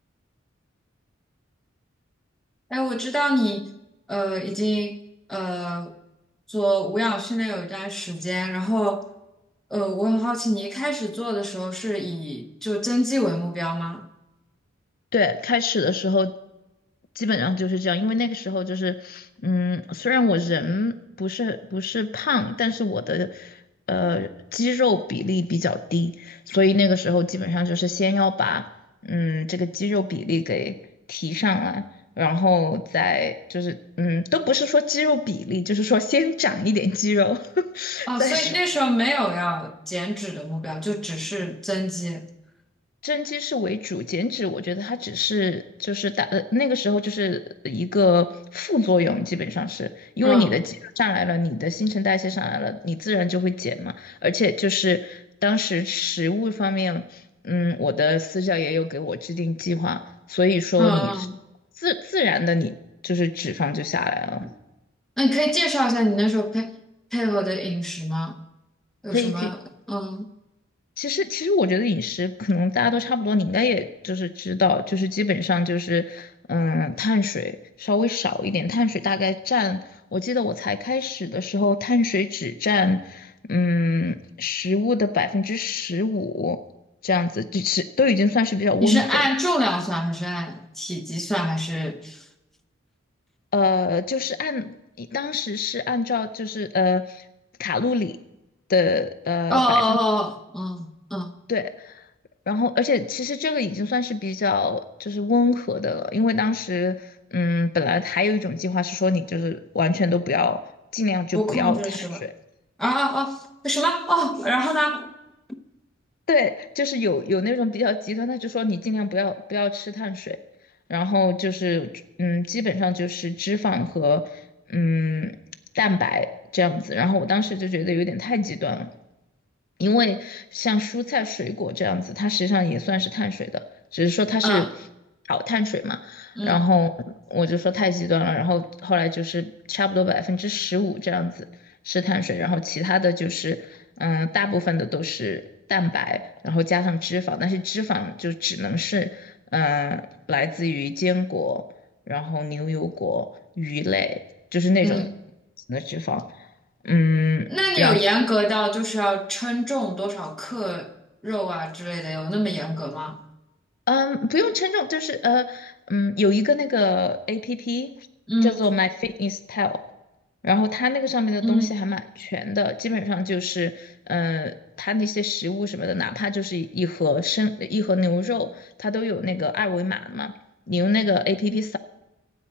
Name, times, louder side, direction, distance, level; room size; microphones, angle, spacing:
voice 1, 2.7-3.7 4.1-5.0 5.3-5.9 6.5-9.1 9.7-14.0 38.1-42.3 50.2-50.5 60.8-61.3 65.2-66.8 67.1-68.4 69.0-69.6 69.9-70.3 88.8-92.2 99.5-101.3 111.3-112.2 112.8-115.1 134.4-134.7 136.4-136.6 154.8-155.1 157.5-160.9 161.2-163.2 168.3-168.6 171.4-171.8, equal, ahead, 1.0 m, -25 dB
voice 2, 15.1-16.3 17.2-23.6 23.9-28.7 29.0-30.7 31.1-31.8 32.2-38.5 43.0-60.0 60.3-61.1 61.8-62.8 63.0-64.4 69.1-69.5 71.0-79.8 80.1-86.6 87.0-89.2 93.5-97.2 97.6-98.2 98.7-100.0 101.5-102.0 102.5-110.6 110.9-112.3 116.3-120.4 120.9-121.9 122.2-124.4 124.7-125.4 125.7-126.3 126.5-128.9 129.8-133.6 133.9-134.7 135.3-136.9 137.3-141.5 141.8-145.4 145.7-150.0 150.3-151.6 152.1-153.3 153.6-154.2 154.5-155.0 155.7-156.5 156.8-157.5 157.8-158.0 163.9-167.9 168.4-169.8 170.4-180.3 180.7-181.8, left 4 dB, 50° left, 0.6 m, -24 dB
25.5 x 8.8 x 4.3 m
head